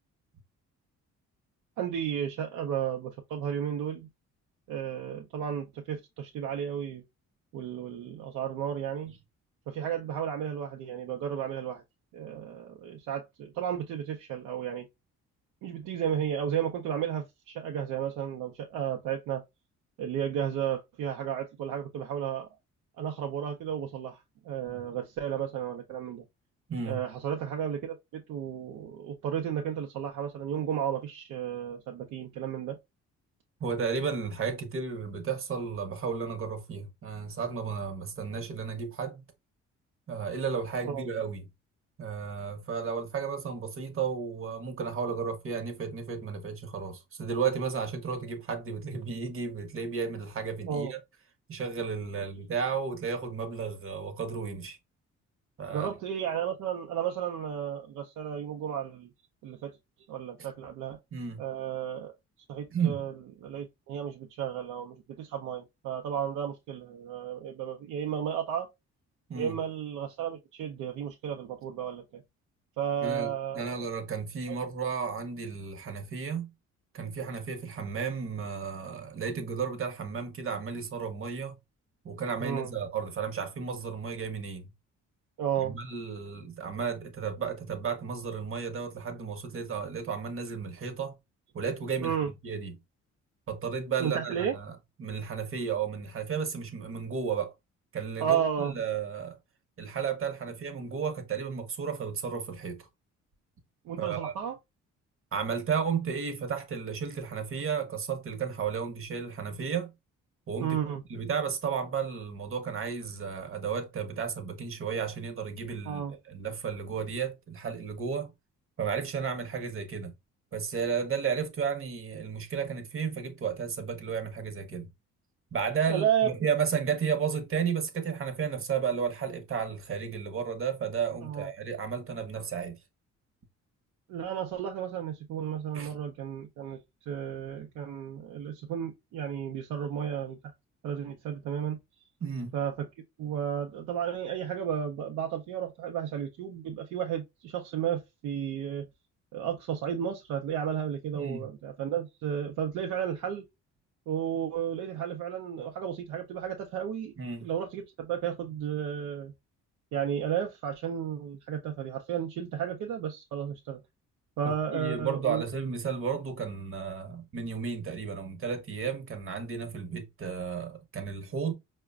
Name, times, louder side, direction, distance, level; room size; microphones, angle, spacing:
voice 1, 1.8-4.1 4.7-7.0 7.5-9.1 9.7-11.8 12.1-14.9 15.6-19.4 20.0-22.5 23.0-24.2 24.4-26.2 26.9-32.8 40.8-41.1 50.7-50.9 55.7-59.1 59.4-59.7 60.1-61.0 61.4-62.1 62.5-63.1 63.4-68.7 69.4-72.0 72.8-73.8 74.5-74.6 82.4-82.7 85.4-85.8 92.0-92.3 94.0-94.5 98.2-98.7 103.9-104.5 110.6-111.0 115.9-116.1 125.9-126.3 131.2-131.5 134.1-136.8 137.1-140.5 140.8-141.8 142.5-142.9 143.2-148.8 149.3-153.4 154.1-157.1 157.4-159.3 159.9-163.8 164.4-165.5, right 9 dB, 80° right, 0.5 m, -33 dB
voice 2, 26.7-27.0 33.6-39.2 40.1-41.5 42.0-51.0 51.5-54.8 55.6-55.9 60.4-60.5 61.1-61.4 62.7-63.1 69.3-69.6 73.0-76.5 76.9-81.6 82.0-84.7 85.5-91.2 91.5-92.2 92.4-92.8 93.5-94.7 95.0-97.5 97.9-99.4 99.8-102.9 104.0-104.3 105.3-109.9 110.5-110.8 111.1-118.3 118.8-120.1 120.5-124.9 125.5-132.8 135.7-135.9 142.2-142.5 151.1-151.5 157.2-157.5 164.4-171.5, right 6 dB, 45° right, 0.8 m, -33 dB
4.8 x 2.1 x 2.3 m
cardioid pair, 90°, 30 cm